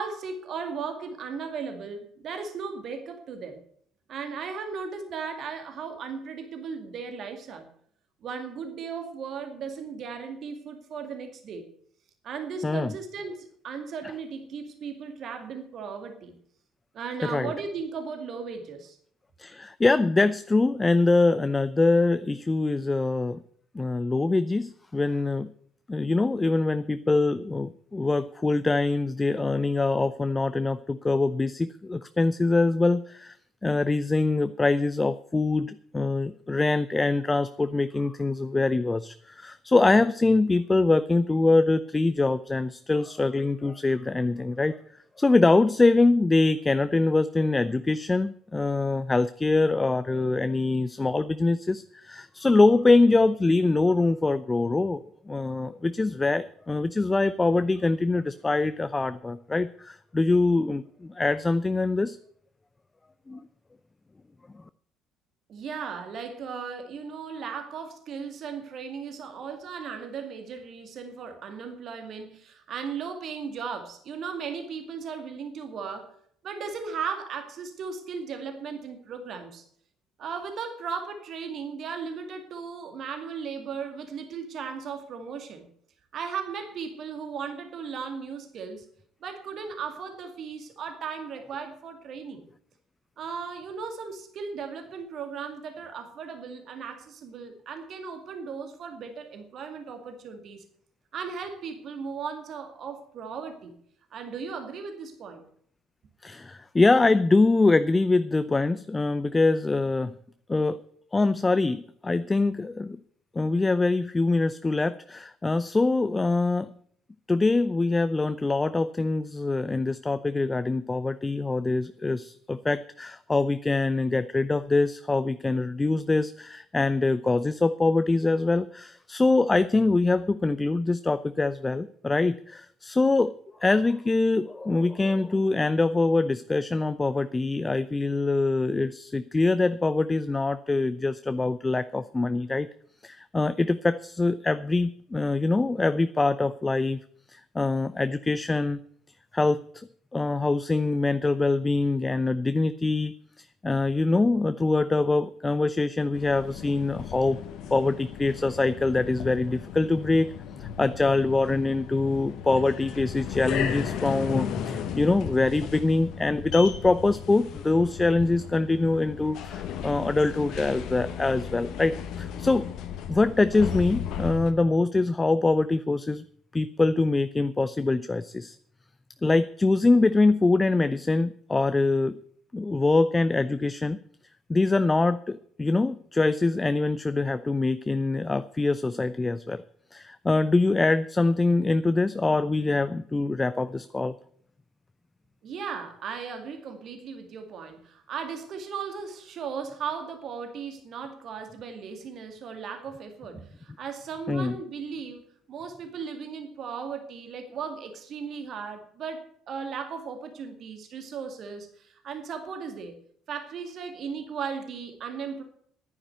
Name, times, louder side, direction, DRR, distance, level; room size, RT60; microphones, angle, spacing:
voice 1, 0.0-3.6 4.1-7.7 8.2-11.7 12.2-16.3 16.9-19.0 65.5-76.1 76.4-79.6 80.2-85.7 86.1-88.9 89.2-92.5 93.2-100.6 101.1-103.8 104.1-105.5 195.4-205.2 205.5-212.9 213.3-215.4, right 6 dB, 50° right, 6 dB, 2.1 m, -36 dB
voice 2, 19.4-23.4 23.7-25.5 25.9-33.4 33.6-44.8 45.2-62.2 63.3-63.4 106.2-110.1 110.5-110.8 111.1-113.0 113.3-116.7 117.3-133.3 133.6-142.7 143.0-147.0 147.3-148.8 149.3-149.9 150.1-157.4 157.7-160.3 160.6-172.6 173.1-176.2 176.5-178.6 179.2-182.2 182.5-184.0 184.5-189.6 189.9-194.1 204.3-204.6, left 3 dB, 20° left, 13 dB, 0.6 m, -24 dB
sound 1, 156.1-174.5, left 9 dB, 55° left, 1.3 m, -36 dB
11.5 x 9.7 x 8.0 m, 0.62 s
figure-of-eight pair, 55°, 0 cm